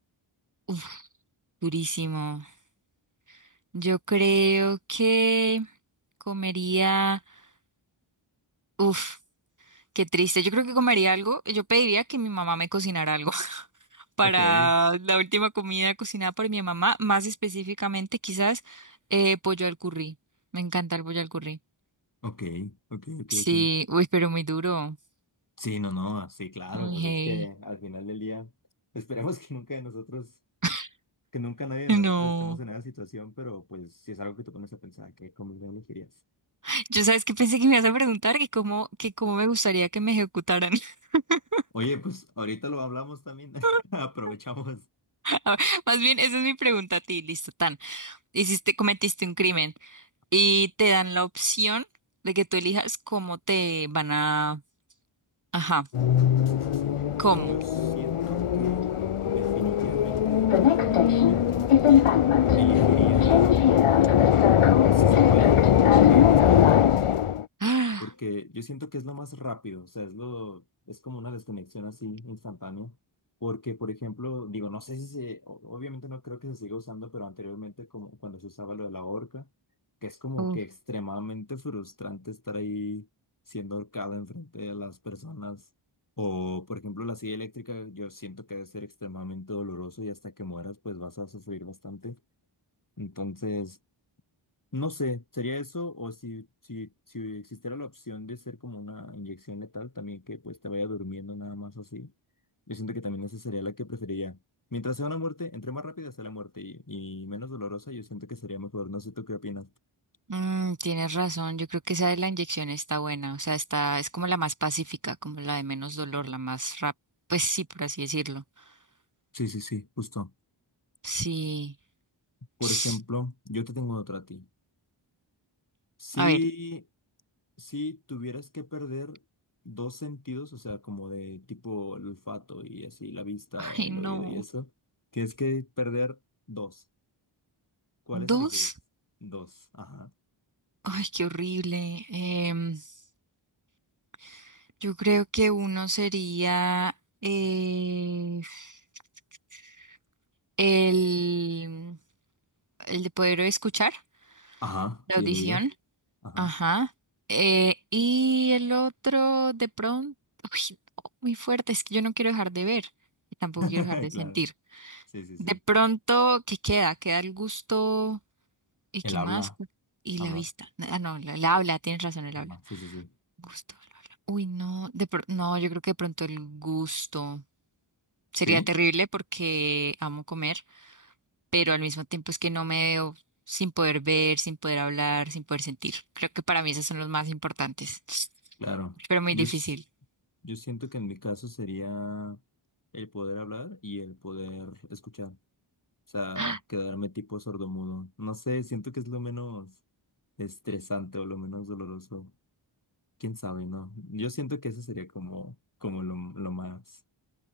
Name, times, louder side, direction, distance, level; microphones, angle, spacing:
voice 1, 0.7-1.1 1.6-2.5 3.7-5.7 6.3-7.2 8.8-9.2 9.9-13.7 14.2-20.1 20.5-21.6 23.3-25.0 26.7-27.4 30.6-30.9 31.9-32.6 36.6-41.6 43.6-43.8 45.2-50.0 50.3-51.8 52.2-54.6 55.5-55.9 57.2-57.6 67.6-68.1 80.4-80.6 110.3-116.9 117.3-118.4 121.0-121.7 122.6-123.0 126.2-126.4 133.6-134.4 138.1-138.7 140.8-142.8 144.2-144.5 144.8-146.9 147.2-148.8 149.5-150.0 150.6-152.0 152.9-154.0 155.1-155.7 156.4-156.9 157.3-160.1 160.5-160.7 161.2-162.9 163.4-163.9 164.3-165.0 165.4-168.2 168.9-169.5 170.0-170.5 170.8-172.9 173.4-173.6 174.3-177.4 178.3-180.6 181.5-183.1 183.5-188.3 189.1-189.8 196.4-196.6, right 3 dB, 40° right, 1.8 m, -26 dB
voice 2, 14.2-14.7 22.2-23.7 25.6-28.5 28.9-30.3 31.3-36.1 41.7-43.7 43.9-44.8 56.5-57.0 57.4-58.9 59.2-61.7 62.6-63.7 64.9-65.6 66.0-67.0 68.0-72.9 73.4-79.5 80.0-83.1 83.5-85.6 86.2-92.2 93.0-93.8 94.7-102.1 102.7-104.4 104.7-109.7 119.3-120.3 122.6-124.5 126.0-126.8 127.6-129.2 129.7-134.7 135.1-136.2 136.5-136.8 138.1-138.7 139.2-140.1 154.6-155.6 156.2-156.5 163.6-164.4 165.1-165.6 169.0-169.5 170.2-170.5 172.5-173.1 178.5-178.7 188.6-189.0 189.3-189.7 190.4-192.4 192.9-195.4 196.1-199.7 200.4-202.3 203.2-205.6 205.8-206.8, left 2 dB, 40° left, 7.3 m, -35 dB
sound 1, 55.9-67.4, left 10 dB, 85° left, 0.7 m, -20 dB
wide cardioid pair, 55°, 49 cm